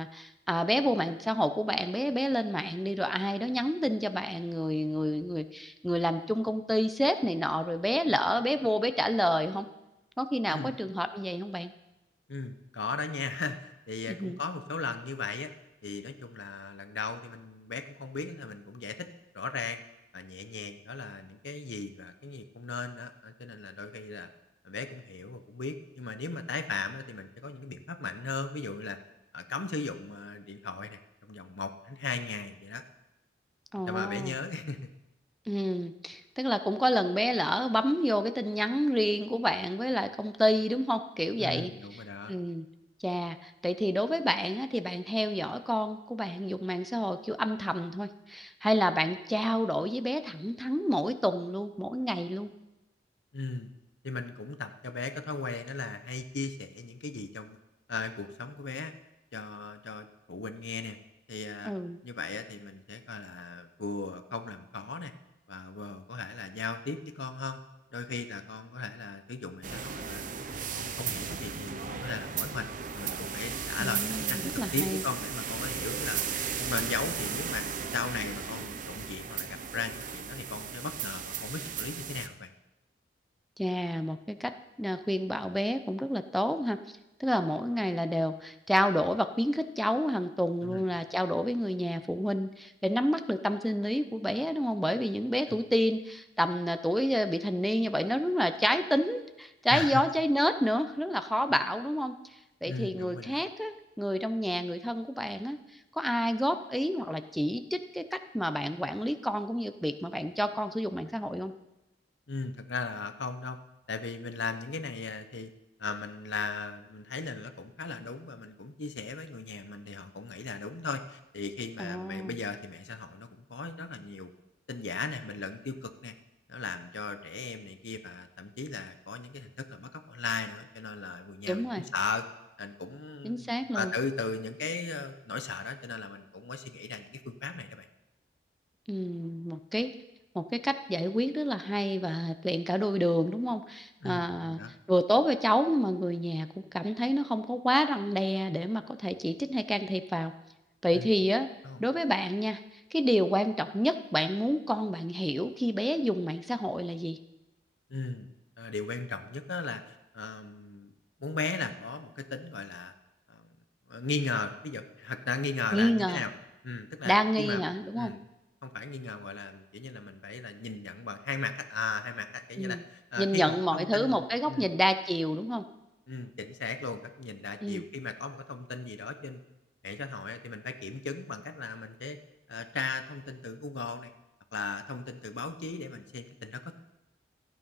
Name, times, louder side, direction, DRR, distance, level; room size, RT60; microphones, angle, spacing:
voice 1, 0.0-9.7 10.2-11.7 14.1-14.4 33.7-34.4 35.5-41.7 42.3-42.7 43.0-52.5 61.6-62.0 73.8-75.0 83.6-86.8 87.2-102.2 102.6-105.6 105.9-111.5 121.8-122.4 131.5-131.8 133.2-133.9 138.9-139.9 140.3-144.6 144.9-150.3 150.8-151.5 151.8-152.6 152.9-157.2 165.7-166.2 167.0-168.1 172.6-172.8 173.2-175.6 177.6-177.8, equal, ahead, 8 dB, 0.5 m, -29 dB
voice 2, 12.3-15.5 15.8-19.1 19.3-19.8 20.1-24.3 24.6-29.0 29.3-32.8 33.9-34.9 41.4-42.4 53.3-53.7 54.0-57.6 57.9-58.9 59.3-61.0 61.3-61.7 62.0-65.1 65.5-67.6 67.9-70.2 70.7-77.7 77.9-82.5 90.6-90.8 95.5-95.6 99.7-100.0 102.6-103.4 112.3-113.6 113.9-115.5 115.8-124.3 124.7-126.1 126.5-132.3 132.6-133.5 133.7-137.9 144.0-144.7 150.9-151.1 151.6-151.8 157.9-158.3 158.6-160.9 161.2-162.9 163.3-163.5 163.9-166.3 166.6-167.6 167.9-168.2 168.6-174.7 176.1-179.4 179.8-182.2 182.5-184.1 184.5-186.7, left 4 dB, 90° left, 10 dB, 0.9 m, -37 dB
sound 1, 69.6-82.3, right 7 dB, 50° right, 0.7 m, -35 dB
14.0 x 9.4 x 5.5 m, 0.94 s
head